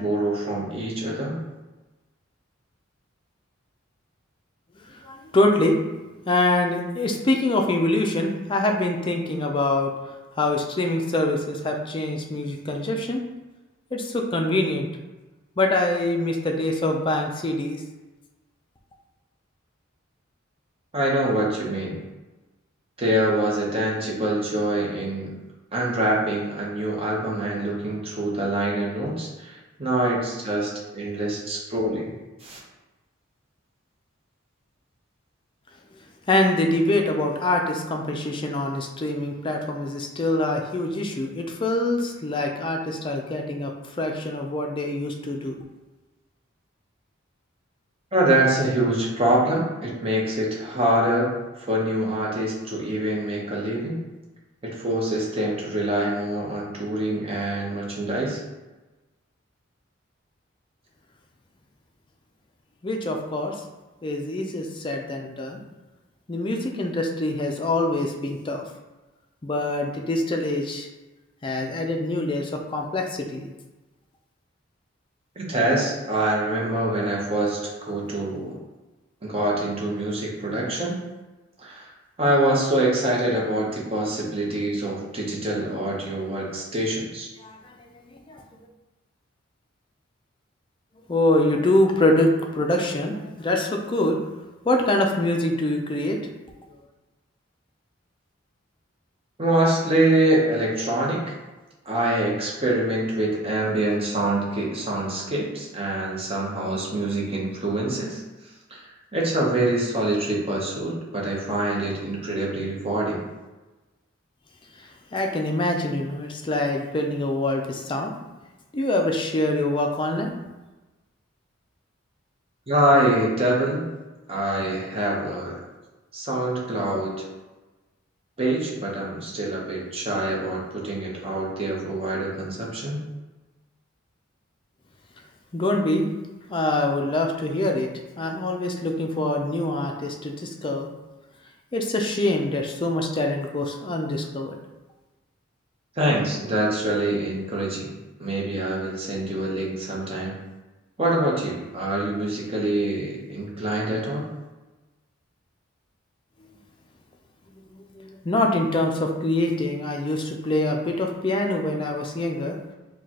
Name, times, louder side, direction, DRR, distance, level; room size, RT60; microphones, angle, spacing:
voice 1, 0.0-1.3 20.9-21.9 23.0-25.3 25.7-32.1 32.4-32.6 48.1-54.1 54.6-58.4 75.4-78.5 79.2-81.0 81.6-81.9 82.2-87.3 99.4-101.2 101.8-108.2 108.7-108.8 109.1-113.2 122.7-123.8 124.3-125.6 126.1-127.1 128.4-133.0 146.0-147.9 148.2-150.4 151.0-154.3, right 1 dB, 30° right, -3 dB, 0.9 m, -25 dB
voice 2, 4.8-5.8 6.3-13.2 13.9-14.9 15.6-17.8 36.3-45.6 62.8-63.7 64.0-65.6 66.3-68.6 69.4-70.9 71.4-73.5 87.4-88.4 91.1-94.3 94.6-96.2 114.7-118.1 118.7-120.3 135.5-136.1 136.5-137.9 138.2-140.9 141.7-144.6 156.4-156.5 157.5-162.7, left 1 dB, 25° left, 3 dB, 0.4 m, -25 dB
4.8 x 2.3 x 2.9 m, 1.1 s
head